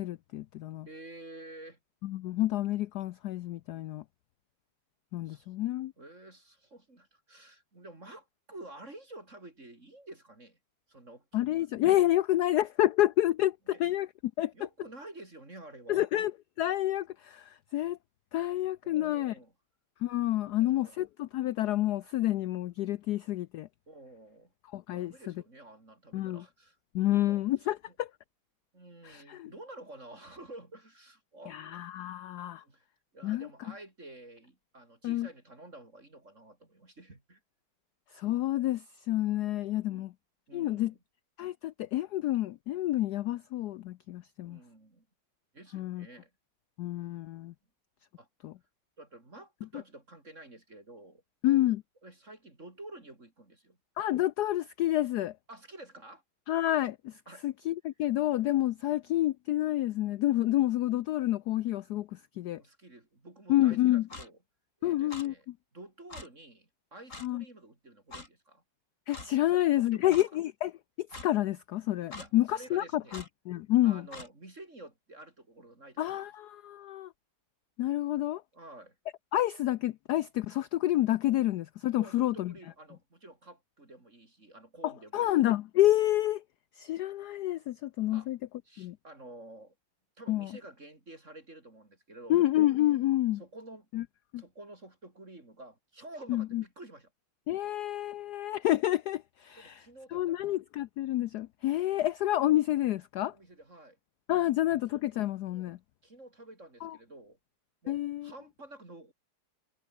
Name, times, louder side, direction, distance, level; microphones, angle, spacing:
voice 1, 0.0-0.9 2.0-4.0 5.1-5.9 11.3-14.1 14.4-14.5 15.9-16.3 16.6-18.0 18.3-19.3 20.0-23.7 24.7-25.1 26.1-26.4 26.9-28.1 29.0-29.5 31.5-32.6 33.2-33.5 35.0-35.3 38.1-40.1 40.5-40.9 41.4-44.6 45.7-46.1 46.8-47.5 48.4-48.5 51.4-51.8 54.0-55.3 56.5-62.6 63.5-64.0 64.8-65.3 67.2-67.4 69.1-70.7 71.0-74.1 76.0-77.1 77.8-78.4 79.3-82.5 84.8-86.4 86.8-88.4 88.8-89.0 90.3-90.5 92.3-93.4 93.9-94.0 94.3-94.4 96.3-96.6 97.5-99.8 100.1-103.3 104.3-105.8 106.8-107.0 107.9-108.3, left 14 dB, 85° left, 0.8 m, -29 dB
voice 2, 0.8-1.8 5.3-5.5 6.0-10.6 10.9-11.7 13.7-13.8 14.5-16.1 18.8-19.5 20.5-21.0 23.9-24.5 24.9-26.8 27.3-28.0 28.7-31.8 32.6-32.8 33.1-37.4 39.9-40.1 40.5-41.0 44.4-45.1 45.5-46.3 48.2-48.3 49.0-51.2 52.0-53.8 55.5-56.2 57.3-57.5 62.6-64.4 64.8-65.5 65.7-68.6 69.4-70.2 72.2-73.2 73.8-76.0 78.5-78.9 82.0-85.3 88.1-88.3 88.7-89.7 90.2-92.4 93.4-93.9 94.4-97.1 97.6-97.7 99.6-100.4 103.3-104.0 104.5-104.6 105.5-105.7 106.0-107.4 107.8-109.1, right 2 dB, 35° right, 4.3 m, -50 dB
Clock, 64.1-64.3 65.1-65.3 66.1-66.3 67.1-67.3 68.1-68.3 69.1-69.3 70.1-70.3 71.1-71.3 72.1-72.3 73.1-73.3 74.1-74.3, left 3 dB, 35° left, 4.5 m, -43 dB
omnidirectional pair, 2.3 m